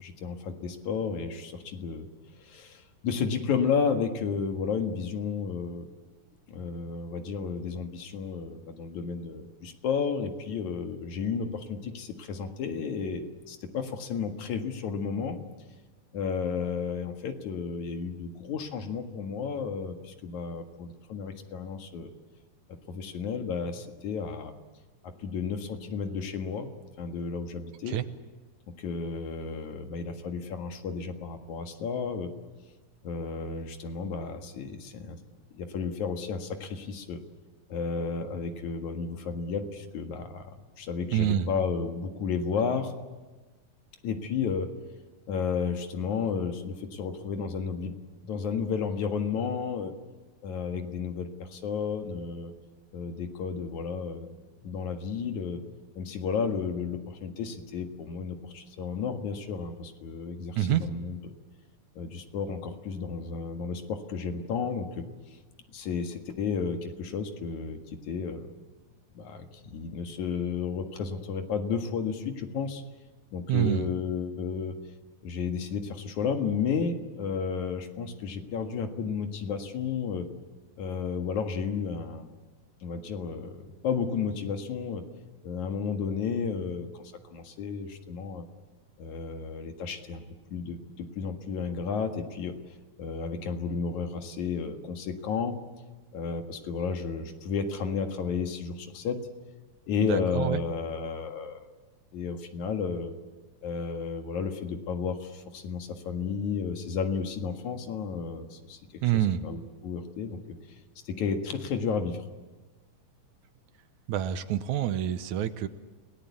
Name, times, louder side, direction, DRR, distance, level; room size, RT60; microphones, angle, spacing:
voice 1, 0.0-2.1 2.4-5.9 6.5-15.4 16.1-22.1 22.9-24.5 25.0-26.7 27.0-28.0 28.8-32.3 33.0-35.2 35.6-37.2 37.7-40.5 40.8-42.9 44.0-44.7 45.3-47.9 48.2-49.9 50.4-52.5 52.9-54.3 54.6-55.6 56.0-61.2 62.0-65.1 65.7-67.8 68.1-68.5 69.1-72.8 73.3-74.8 75.2-80.3 80.8-82.3 82.8-85.0 85.4-86.9 87.3-88.5 89.0-90.2 90.5-92.5 93.0-95.6 96.1-99.3 99.9-101.7 102.1-103.1 103.6-108.8 109.1-110.6 111.1-112.2, left 5 dB, 70° left, 5 dB, 3.1 m, -32 dB
voice 2, 41.1-41.5 60.6-60.8 73.5-73.9 100.0-100.6 109.0-109.4 114.1-115.7, right 11 dB, 75° right, 12 dB, 2.2 m, -27 dB
30.0 x 18.5 x 8.5 m, 1.3 s
omnidirectional pair, 3.6 m